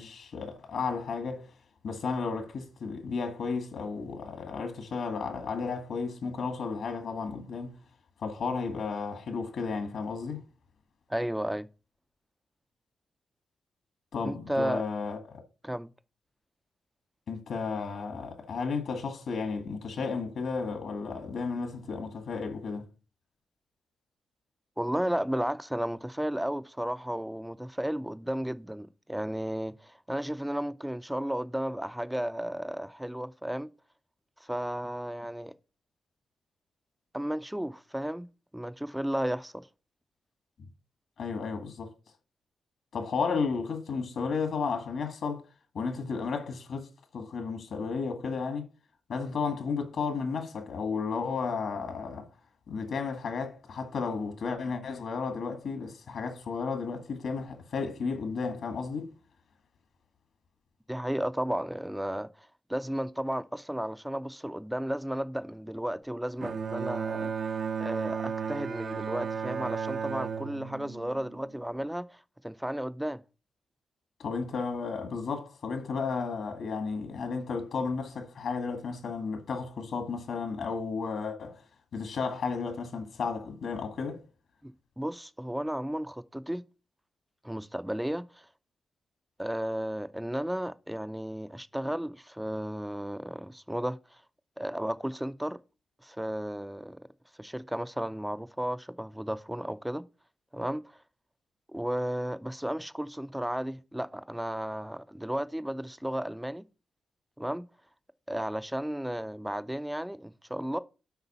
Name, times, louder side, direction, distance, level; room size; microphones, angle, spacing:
voice 1, 0.0-1.5 1.8-7.8 8.2-10.4 14.1-15.4 17.3-22.9 41.2-41.9 42.9-45.4 45.7-48.7 49.1-52.3 52.7-59.1 74.2-81.6 81.9-84.2, left 5 dB, 65° left, 1.8 m, -33 dB
voice 2, 11.1-11.7 14.2-14.8 15.6-15.9 24.8-33.7 34.4-35.5 37.1-38.3 38.5-39.7 60.9-67.3 67.8-73.2 84.6-86.6 87.4-88.5 89.4-94.0 94.6-95.6 96.0-97.1 97.4-100.0 100.5-100.8 101.7-106.6 107.4-107.7 108.3-110.8, equal, 5° right, 0.5 m, -33 dB
Bowed string instrument, 66.4-71.9, right 6 dB, 50° right, 0.6 m, -34 dB
8.0 x 5.3 x 5.5 m
wide cardioid pair, 130°, 0 cm